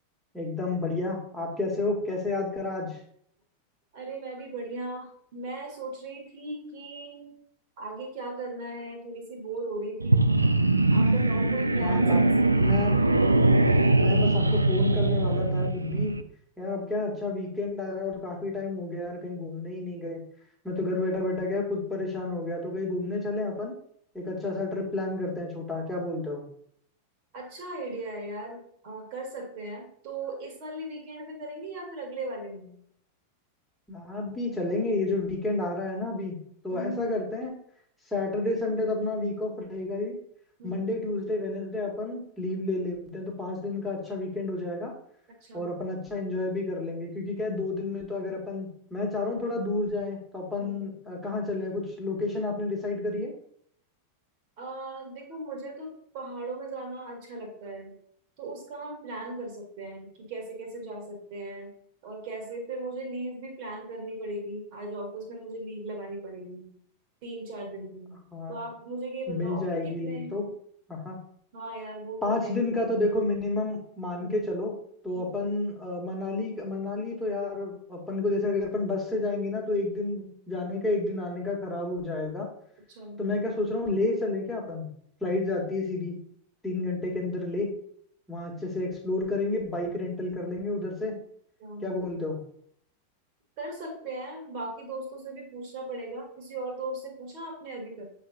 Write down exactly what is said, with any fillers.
एकदम बढ़िया। आप कैसे हो? कैसे याद करा आज? अरे मैं भी बढ़िया। मैं सोच रही थी कि आगे क्या करना है, थोड़ी सी बोर हो रही थी। आप बताओ कोई यार प्लान्स आप ऐसे। मैं मैं बस आपको फोन करने वाला था मैं भी। यार अब क्या अच्छा वीकेंड आ रहा है और काफी टाइम हो गया यार, कहीं घूमने ही नहीं गए। मैं तो घर बैठा बैठा गया, खुद परेशान हो गया। तो कहीं घूमने चले अपन। एक अच्छा सा ट्रिप प्लान करते हैं, छोटा, क्या बोलते हो? अच्छा आइडिया है यार। अ, कर सकते हैं तो इस वाले वीकेंड में करेंगे या फिर अगले वाले में। आप भी चलेंगे, ये जो वीकेंड आ रहा है ना अभी। तो हम्म। ऐसा करते हैं, सैटरडे संडे तो अपना वीक ऑफ रहेगा ही। हम्म। मंडे ट्यूसडे वेनेसडे अपन लीव ले लेते हैं, तो पांच दिन का अच्छा वीकेंड हो जाएगा। अच्छा। और अपन अच्छा एंजॉय भी कर लेंगे, क्योंकि क्या है, दो दिन में तो अगर अपन, मैं चाह रहा हूँ थोड़ा दूर जाए, तो अपन हम्म। अ, कहाँ चले? कुछ लोकेशन आपने डिसाइड करी है? अ, देखो मुझे तो पहाड़ों में जाना अच्छा लगता है। तो उसका हम प्लान कर सकते हैं कि कैसे कैसे जा सकते हैं। और कैसे फिर मुझे लीव भी प्लान करनी पड़ेगी, आज ऑफिस में मुझे लीव लगानी पड़ेगी तीन चार दिन की। तो हाँ, आप मुझे ये मिल बताओ कि जाएगी कितने। लीव तो। हाँ, हाँ यार वो तो पाँच है दिन ही। का तो देखो मिनिमम मान के चलो। तो हम्म। अपन अ, मनाली मनाली तो यार, अपन को जैसे अगर अपन बस से जाएंगे ना, तो एक दिन जाने का एक दिन आने का खराब हो जाएगा। अच्छा। तो मैं क्या सोच रहा हूँ, ले चले क्या अपन? फ्लाइट जाती है सीधी, तीन घंटे के अंदर ले। वहां अच्छे से एक्सप्लोर करेंगे, बाइक रेंटल कर लेंगे उधर से। हाँ, क्या बोलते हो? कर सकते हैं। बाकी दोस्तों से भी पूछना पड़ेगा, किसी और दोस्त से पूछा आपने अभी तक।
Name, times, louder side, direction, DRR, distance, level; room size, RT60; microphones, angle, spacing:
voice 1, 0.3-3.0 11.7-12.2 12.6-13.0 14.0-16.1 16.6-20.2 20.6-23.8 24.1-26.4 33.9-36.4 36.6-37.6 38.1-40.2 40.6-44.9 45.5-53.3 68.3-68.7 69.3-70.5 70.9-71.2 72.2-74.7 75.0-82.5 83.2-84.9 85.2-86.2 86.6-87.7 88.3-91.2 91.8-92.4, left 2 dB, ahead, -3 dB, 1.7 m, -30 dB
voice 2, 3.9-7.3 7.8-10.3 10.9-12.6 20.7-21.2 27.3-32.7 36.7-37.1 40.6-41.0 45.4-45.7 50.6-51.0 54.6-58.0 58.4-61.7 62.0-66.7 67.2-70.5 71.5-72.8 74.2-74.5 75.1-75.6 82.9-83.3 91.6-92.0 93.6-98.0, right 2 dB, 45° right, 1 dB, 1.9 m, -38 dB
sound 1, 10.0-16.2, right 2 dB, 80° right, 0.4 m, -22 dB
7.4 x 3.3 x 4.0 m, 0.67 s
figure-of-eight pair, 90°, 0 cm